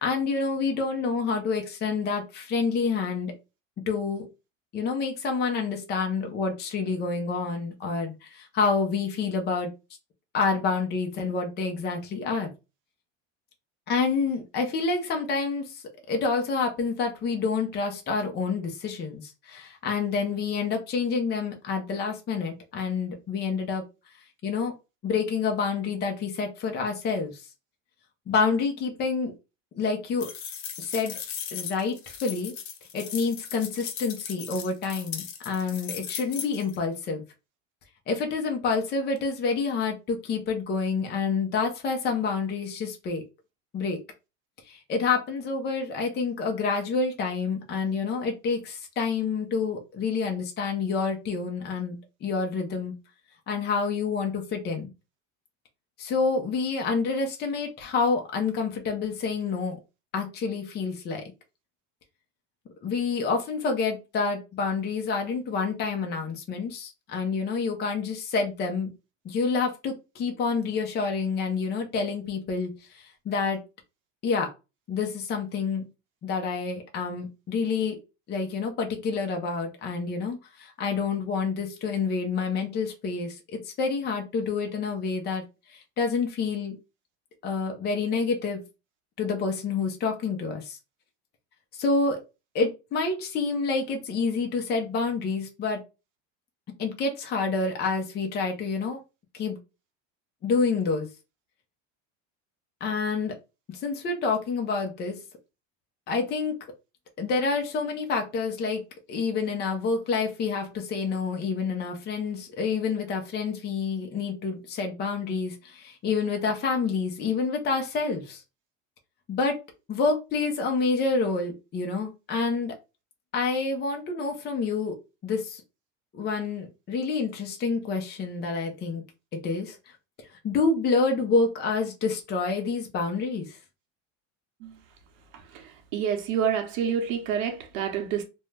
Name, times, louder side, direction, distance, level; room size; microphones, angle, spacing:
voice 1, 0.0-3.3 3.9-4.3 4.7-9.7 10.3-12.5 13.9-23.8 24.4-24.7 25.0-27.5 28.3-29.3 29.7-30.3 30.8-31.2 31.5-32.5 32.9-37.2 38.1-43.2 43.7-44.0 44.7-52.9 53.5-54.9 56.0-59.8 60.1-61.2 62.8-68.9 69.2-73.6 74.2-74.5 74.9-75.9 76.2-78.0 78.3-85.4 85.7-86.8 87.4-88.6 89.2-90.8 91.7-92.2 92.5-95.8 96.8-99.0 99.3-99.6 100.4-101.1 102.8-103.4 103.8-105.2 106.1-106.5 107.2-118.4 119.3-119.6 119.9-122.8 123.3-124.9 125.2-125.6 126.1-129.0 129.4-129.8 130.4-133.6, left 4 dB, 30° left, 0.6 m, -28 dB
sound 1, 30.2-36.8, left 8 dB, 65° left, 0.8 m, -37 dB
voice 2, 135.9-138.2, right 8 dB, 85° right, 0.9 m, -27 dB
2.6 x 2.2 x 3.2 m
supercardioid pair, 135°, 37 cm